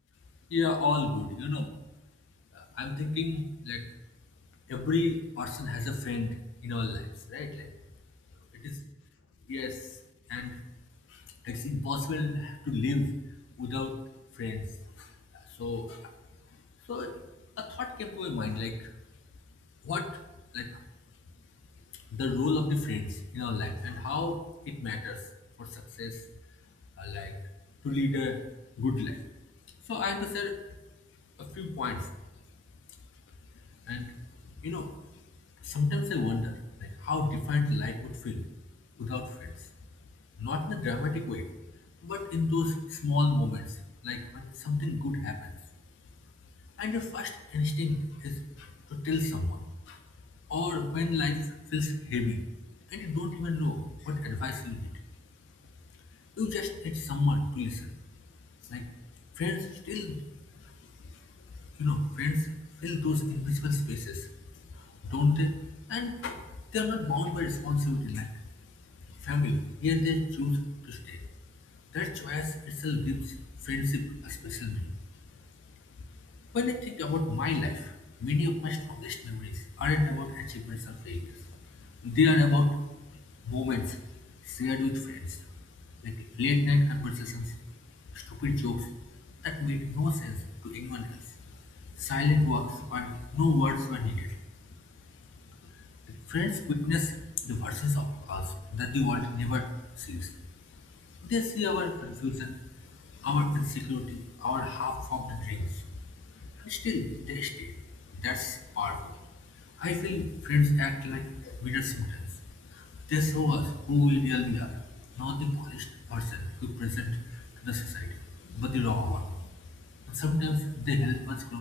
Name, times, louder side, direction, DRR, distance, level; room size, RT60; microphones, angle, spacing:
voice 1, 0.5-1.7 2.5-3.8 4.7-6.3 6.6-7.7 9.5-9.8 10.3-10.6 11.1-13.1 13.6-14.0 14.4-14.7 15.0-15.1 15.6-16.1 16.9-17.1 17.6-18.9 19.8-20.1 20.5-20.8 22.1-24.4 24.7-25.2 25.6-26.2 27.0-27.4 27.8-28.4 28.8-29.2 29.9-30.5 31.4-32.1 33.8-34.1 34.6-34.9 35.6-38.4 39.0-39.5 40.4-41.5 42.0-43.8 44.0-45.5 46.8-50.0 50.5-51.4 51.7-52.4 52.9-54.9 56.4-58.0 58.7-58.9 59.3-60.2 61.0-61.2 61.8-62.5 62.8-64.3 64.5-65.6 65.9-66.4 66.7-68.3 69.1-71.2 71.9-73.4 73.6-74.9 76.0-76.1 76.5-81.5 82.0-82.8 83.4-85.4 86.0-87.6 88.1-88.9 89.4-94.4 95.5-95.6 96.1-100.4 100.7-100.8 101.2-102.5 102.8-106.0 106.3-107.7 108.0-109.3 109.6-119.6 120.1-121.6, left 3 dB, 90° left, 7 dB, 0.3 m, -31 dB
4.0 x 2.2 x 2.4 m, 1.1 s
head